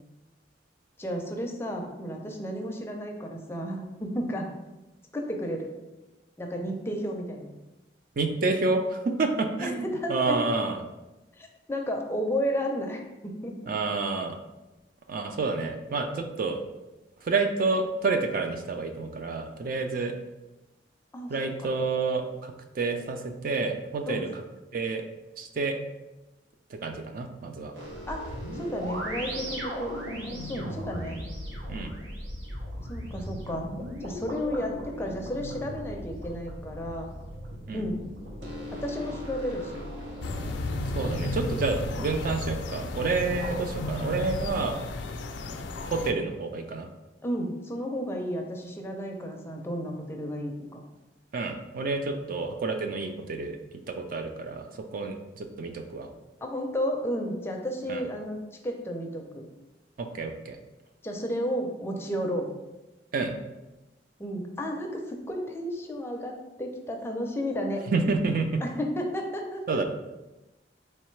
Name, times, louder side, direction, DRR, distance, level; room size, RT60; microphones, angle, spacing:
voice 1, 1.0-4.5 5.1-5.7 6.4-7.6 9.6-10.4 11.4-13.7 21.1-21.3 24.1-24.2 28.1-31.2 32.9-33.7 34.0-37.1 37.7-38.0 38.7-39.9 47.2-50.8 56.4-58.4 58.6-59.5 61.0-62.5 64.2-67.8 68.6-69.8, equal, 15° left, 2 dB, 0.4 m, -32 dB
voice 2, 8.2-10.8 13.7-14.4 15.1-16.6 17.2-20.1 21.3-24.4 24.7-25.0 25.4-25.8 26.7-27.7 31.7-31.9 37.7-37.9 40.9-44.8 45.9-46.9 51.3-53.6 53.9-56.1 57.9-58.0 60.0-60.6 63.1-63.3 67.9-68.5 69.7-69.8, right 3 dB, 50° right, 5 dB, 0.4 m, -29 dB
sound 1, 27.7-44.3, equal, 90° right, 0.9 m, -38 dB
sound 2, 40.2-46.1, left 2 dB, 75° left, 0.4 m, -33 dB
3.8 x 3.2 x 3.1 m, 1.0 s
head